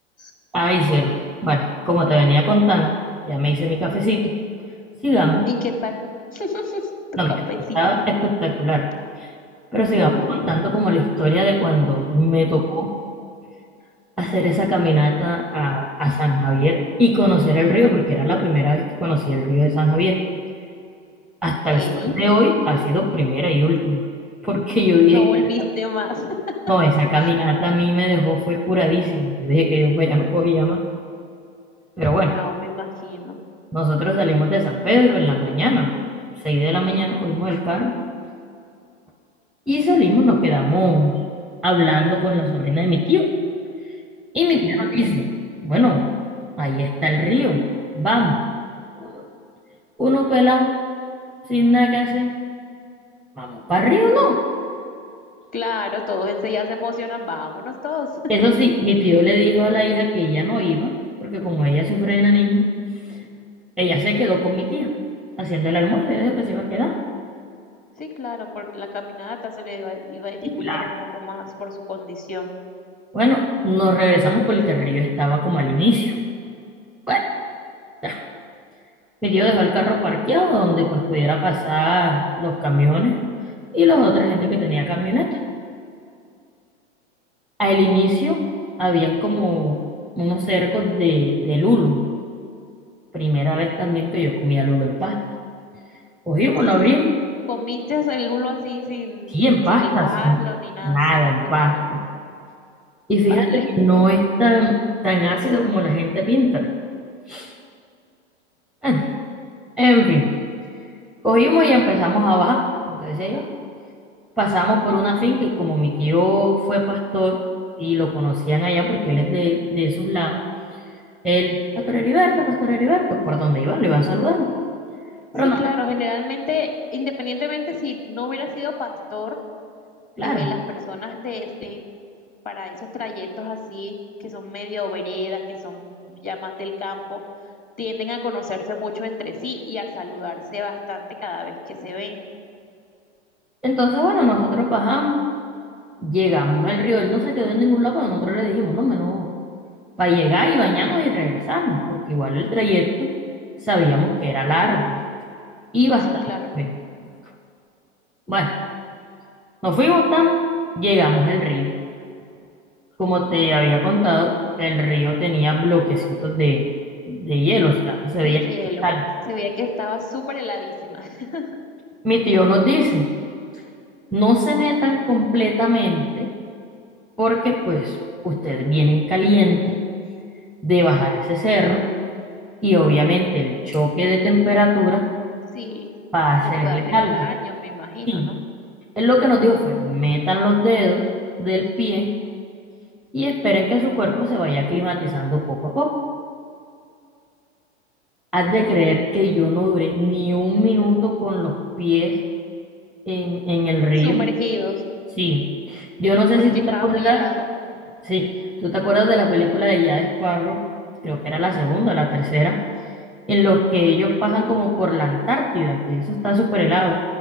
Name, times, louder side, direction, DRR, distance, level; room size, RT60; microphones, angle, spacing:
voice 1, 0.5-3.0 3.3-4.3 5.0-5.5 7.2-7.4 7.7-8.9 9.2-9.3 9.7-12.9 14.2-20.2 21.4-21.8 22.1-24.1 24.4-25.2 26.7-30.8 32.0-32.4 33.7-35.9 36.4-37.9 39.7-41.2 41.6-43.3 44.3-45.3 45.6-46.1 46.6-47.6 47.9-48.4 49.0-49.3 50.0-50.7 51.5-52.3 53.4-54.4 58.3-60.9 61.2-62.7 63.1-63.2 63.8-64.9 65.4-67.0 70.4-70.9 73.1-76.2 77.1-77.3 78.0-78.2 79.2-83.2 83.7-85.4 87.6-88.4 88.8-89.8 90.2-92.0 93.1-95.2 96.3-97.2 99.3-100.4 100.8-102.1 103.1-103.4 103.8-106.7 107.3-107.5 108.8-109.1 109.8-110.3 111.2-113.5 114.4-117.4 117.8-120.4 121.2-124.5 125.3-125.6 130.2-130.5 143.6-145.2 146.0-149.3 150.0-153.1 153.6-155.0 155.7-156.2 156.5-156.7 158.3-158.6 159.6-160.4 160.8-161.7 163.0-166.7 167.1-168.4 168.8-169.0 172.0-173.1 174.1-176.3 177.2-178.0 178.2-179.8 180.6-181.9 182.6-185.1 186.1-187.3 188.1-188.3 189.0-191.1 191.4-192.1 193.1-196.0 198.3-202.2 203.1-204.2 205.2-207.3 208.0-208.3 208.6-210.6 211.0-212.6 213.3-217.0, left 1 dB, ahead, 2 dB, 0.8 m, -19 dB
voice 2, 5.4-6.0 6.3-6.9 7.3-7.6 9.9-10.7 12.4-12.9 21.7-22.1 25.1-26.5 27.2-27.3 32.3-33.4 44.5-44.9 55.5-58.2 63.2-63.3 68.0-72.5 97.5-99.3 99.7-102.0 103.2-103.9 125.3-129.4 130.2-131.8 132.4-134.0 134.2-137.2 137.8-142.2 156.0-156.5 167.6-167.7 168.2-168.8 169.2-171.4 185.5-186.0 186.4-188.4 204.0-204.8 206.4-207.5, left 4 dB, 25° left, 3 dB, 1.6 m, -28 dB
11.0 x 5.6 x 8.6 m, 2.4 s
hypercardioid pair, 100°, 34 cm